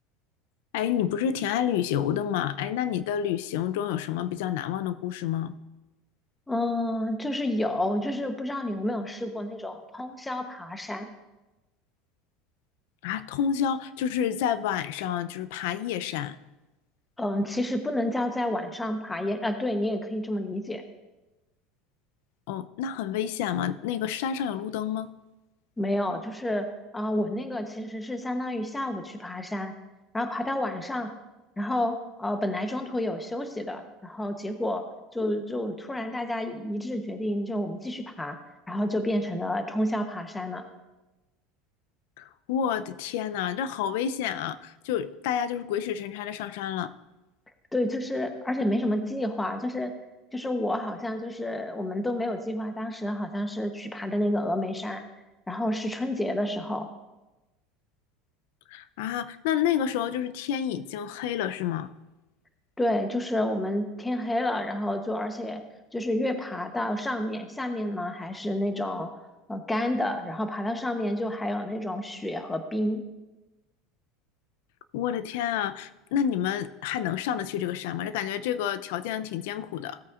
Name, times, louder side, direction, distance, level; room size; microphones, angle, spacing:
voice 1, 0.7-5.6 13.0-16.4 22.5-25.1 42.2-46.9 58.7-61.9 74.9-80.0, left 9 dB, 75° left, 0.5 m, -29 dB
voice 2, 6.5-11.1 17.2-20.8 25.8-26.7 26.9-29.7 30.1-31.1 31.6-34.8 35.1-38.4 38.7-40.6 47.7-49.9 50.3-55.0 55.5-56.9 62.8-65.6 65.9-69.1 69.5-73.0, left 1 dB, 10° left, 0.9 m, -29 dB
16.5 x 8.3 x 2.5 m
supercardioid pair, 125°, 0 cm